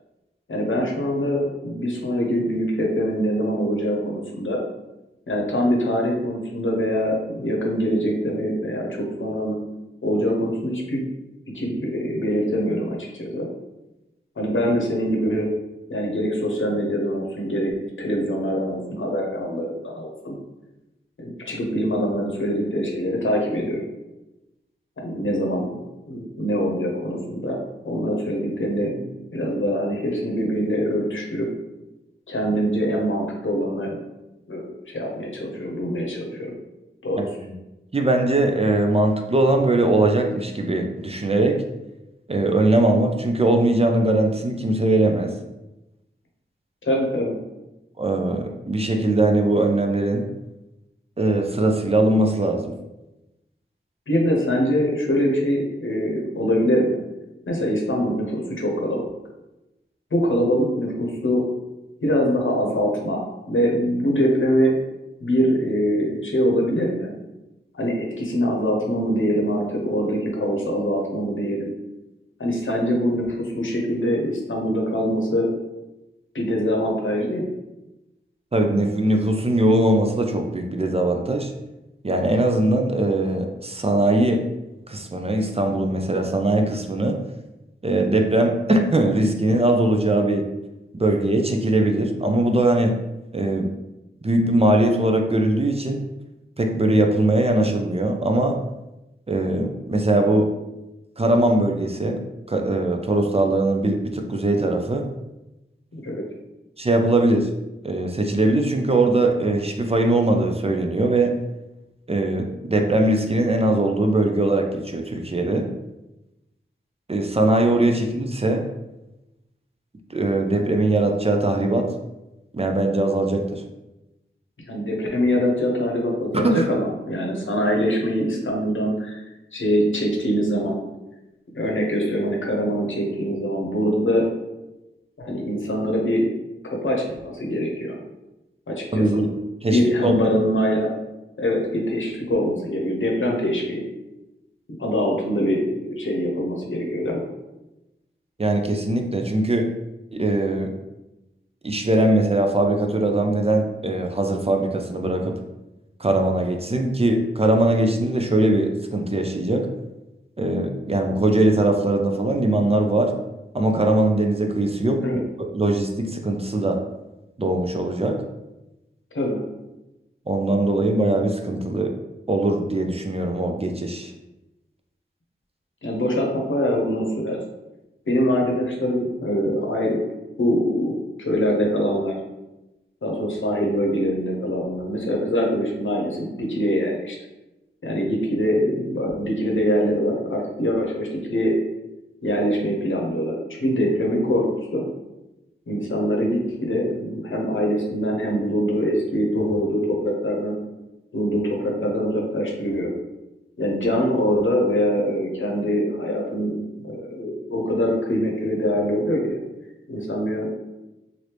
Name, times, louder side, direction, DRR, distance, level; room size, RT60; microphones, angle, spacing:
voice 1, 0.5-4.6 5.3-9.6 10.0-11.0 11.5-13.5 14.4-15.5 15.9-17.7 18.0-20.3 21.2-23.8 25.0-25.8 26.1-27.6 27.8-31.5 32.3-34.0 34.5-36.5 37.0-37.3 46.8-47.4 54.1-57.0 57.5-59.0 60.1-61.4 62.0-64.7 65.2-67.1 67.7-71.7 72.4-75.5 76.3-77.5 105.9-106.2 124.6-129.2 129.5-130.8 131.5-134.2 135.2-136.3 136.6-138.0 138.7-139.2 139.7-140.9 141.4-143.8 144.8-147.3 165.0-165.2 169.1-169.4 175.8-177.4 178.1-180.0 180.4-182.2 183.0-187.2 187.8-191.5 192.2-194.8 195.7-200.6 201.1-202.9 203.6-209.4 209.9-210.6, equal, 70° left, 0 dB, 0.8 m, -23 dB
voice 2, 37.9-41.6 42.3-45.3 48.0-50.3 51.2-52.7 78.5-81.5 82.0-84.4 84.9-87.2 87.8-90.5 90.9-93.0 93.3-93.7 94.2-96.0 96.6-98.6 99.3-100.5 101.2-102.2 102.5-105.1 106.8-107.5 107.8-111.3 112.1-115.7 117.1-118.6 120.1-121.9 122.5-123.6 126.3-126.7 138.9-139.3 139.6-140.2 148.4-149.7 150.1-150.7 151.6-155.4 156.0-159.7 160.4-163.1 163.5-165.0 165.4-166.8 167.4-168.2 170.3-171.9 172.3-174.1, right 2 dB, 30° right, 3 dB, 0.4 m, -21 dB
2.9 x 2.6 x 3.3 m, 0.97 s
wide cardioid pair, 40°, 21 cm